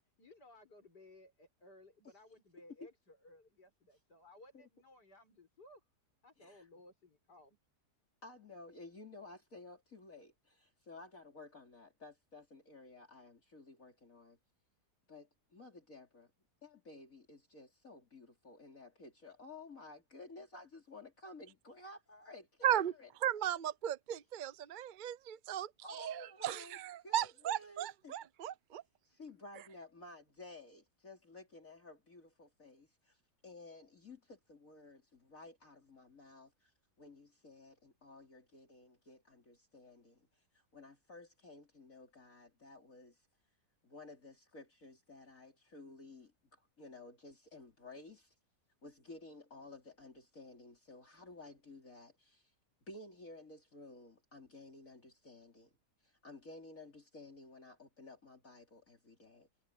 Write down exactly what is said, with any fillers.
You know I go to bed early, but I went to bed extra early yesterday, so I wasn't ignoring you. I'm just, whew. I said, oh, Lord, she didn't call me. I know, and you know I stay up too late, so I got to work on that. That's that's an area I am truly working on. But Mother Deborah, that baby is just so beautiful in that picture. Oh, my goodness, I just want to come and grab her and kiss her. Her, and... her mama put pigtails in her hair. She's so cute. Oh, she brightened up my day just looking at her beautiful face. And you took the words right out of my mouth when you said, in all you're getting, get understanding. When I first came to know God, that was one of the scriptures that I truly, you know, just embraced, was getting all of the understanding. So how do I do that? Being here in this room, I'm gaining understanding. I'm gaining understanding when I open up my Bible every day.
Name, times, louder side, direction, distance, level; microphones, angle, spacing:
voice 1, 0.0-5.8 6.2-7.6, left 2 dB, 75° left, 6.8 m, -60 dB
voice 2, 8.2-14.4 15.1-16.3 16.6-23.1 25.8-28.1 29.0-43.2 43.8-48.3 48.8-52.5 52.9-55.7 56.0-59.5, left 2 dB, 50° left, 3.9 m, -54 dB
voice 3, 23.2-28.8, right 11 dB, 50° right, 0.5 m, -36 dB
omnidirectional pair, 1.8 m